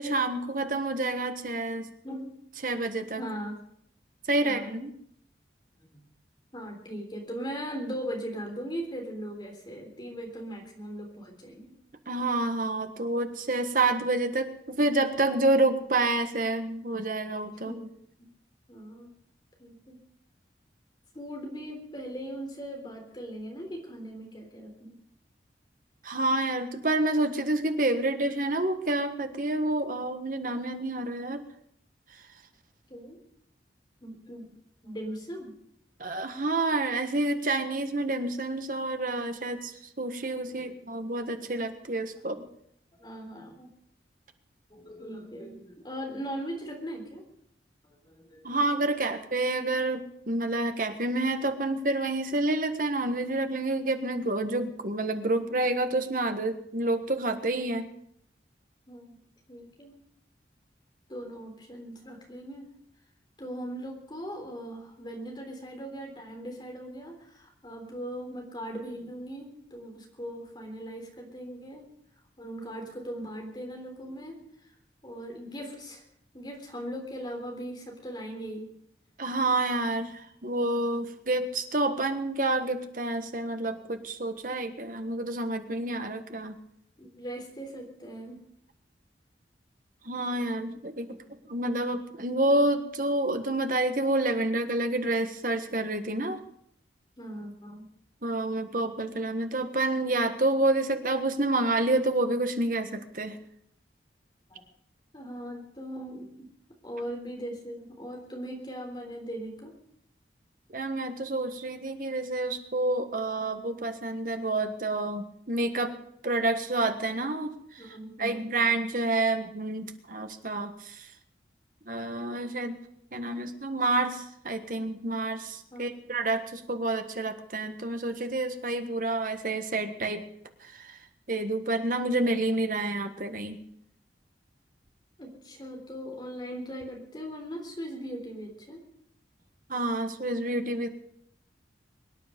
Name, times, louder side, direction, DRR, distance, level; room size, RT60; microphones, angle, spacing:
voice 1, 0.0-1.9 2.6-3.2 4.3-4.9 12.1-17.7 26.0-31.4 36.0-39.7 40.0-42.5 48.4-57.9 79.2-86.6 90.0-91.2 91.5-96.4 98.2-103.4 110.7-115.9 116.2-121.1 121.9-122.8 123.1-130.2 130.6-131.0 131.3-133.6 139.7-140.9, right 2 dB, 50° right, 7 dB, 1.5 m, -28 dB
voice 2, 3.2-3.6 4.4-4.8 5.8-6.0 6.5-11.7 17.6-17.9 18.2-18.3 18.7-19.1 19.6-20.0 21.1-25.0 32.9-33.2 34.0-34.5 34.8-35.5 40.5-40.7 43.0-43.7 44.7-47.3 48.0-48.6 58.9-59.2 59.5-59.9 61.1-62.7 63.4-71.9 72.4-74.5 75.0-76.0 76.3-78.7 87.0-88.4 97.2-97.9 104.5-104.6 105.1-106.3 106.8-109.8 113.4-113.5 117.8-118.6 125.7-125.8 135.2-138.9, equal, 25° left, 1 dB, 3.6 m, -39 dB
23.5 x 10.0 x 5.2 m, 0.70 s
head